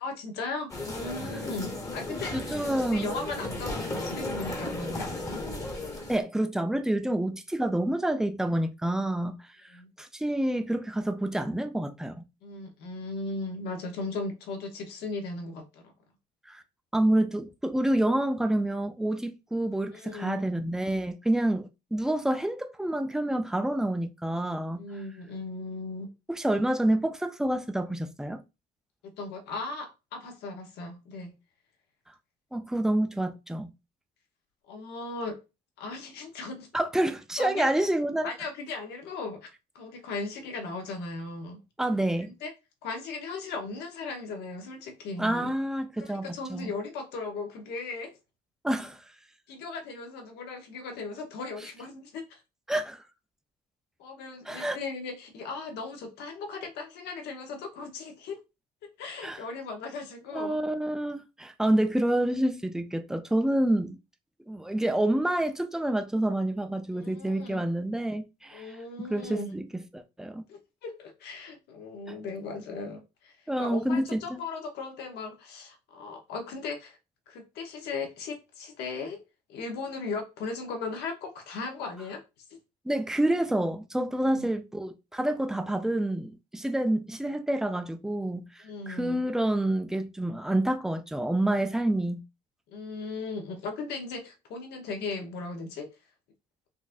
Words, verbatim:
아 진짜요? 음. 아 근데 요즘 영화관 안 가고 네, 그렇죠. 아무래도 요즘 오티티가 너무 잘 돼 있다 보니까 굳이 그렇게 가서 보지 않는 것 같아요. 음 음. 맞아요. 점점 저도 집순이 되는 것 같더라고요. 아무래도 그 그리고 영화관 가려면 옷 입고 뭐 이렇게 해서 가야 음. 되는데 그냥 누워서 핸드폰만 켜면 바로 나오니까 음 음. 혹시 얼마 전에 폭삭 속았수다 보셨어요? 어떤 거요? 아. 아 봤어요, 봤어요. 네. 어 그거 너무 좋았죠. 어. 아니 저는 아 별로 취향이 거기 아니시구나. 아니요. 그게 아니고 거기 관식이가 나오잖아요. 아 네. 근데 관식이는 현실에 없는 사람이잖아요 솔직히. 아 그죠. 그러니까 저는 또 맞죠. 열이 받더라고요 그게. 비교가 되면서 누구랑 비교가 되면서 더 열이 받는. 어 그래서 네 네 이게 이게 '아 너무 좋다. 행복하겠다.' 생각이 들면서도 갑자기 열이 받아 가지고 아. 아 근데 그러실 수도 있겠다. 저는 뭐 이게 엄마에 초점을 맞춰서 많이 봐 가지고 되게 재밌게 음. 봤는데 그러실 수도 음. 있겠어요. 음 네 맞아요. 그러니까 어 엄마의 근데 진짜 초점으로도 그런데 막 어 아 근데 그때 시제 시 시대에 일본으로 유학 보내준 거면 할 거 다 한 거 아니에요? 네 그래서 저도 사실 뭐 받을 거 다 받은 시댄 시대라 가지고 음. 그런 게 좀 안타까웠죠 엄마의 삶이. 음. 아 근데 인제 본인은 되게 뭐라고 해야 되지?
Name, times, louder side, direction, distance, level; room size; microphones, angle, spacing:
voice 1, 0.0-5.1 9.7-9.9 12.4-15.9 19.9-20.4 24.8-26.1 29.0-31.3 34.7-35.4 35.8-36.7 37.4-37.7 38.2-39.5 39.7-41.6 42.2-42.5 42.8-45.5 46.0-48.1 49.5-52.4 54.0-58.4 59.0-60.6 66.9-67.6 68.5-69.5 70.5-77.0 77.3-79.2 79.5-82.2 82.5-82.6 84.2-84.5 88.6-89.2 92.7-95.9, left 3 dB, 80° left, 1.0 m, -37 dB
sound 1, 0.7-6.2, left 2 dB, 20° left, 1.0 m, -35 dB
voice 2, 2.3-3.1 6.1-9.4 10.0-12.2 16.5-16.6 16.9-24.8 26.3-28.4 32.5-33.7 36.7-38.3 41.8-42.3 45.2-46.7 48.6-49.0 52.7-53.0 54.5-54.8 59.2-59.4 60.3-64.0 64.5-68.7 69.1-70.4 73.5-74.4 82.9-92.2, right 1 dB, 5° right, 0.4 m, -28 dB
3.9 x 2.5 x 2.5 m
cardioid pair, 110°, 17 cm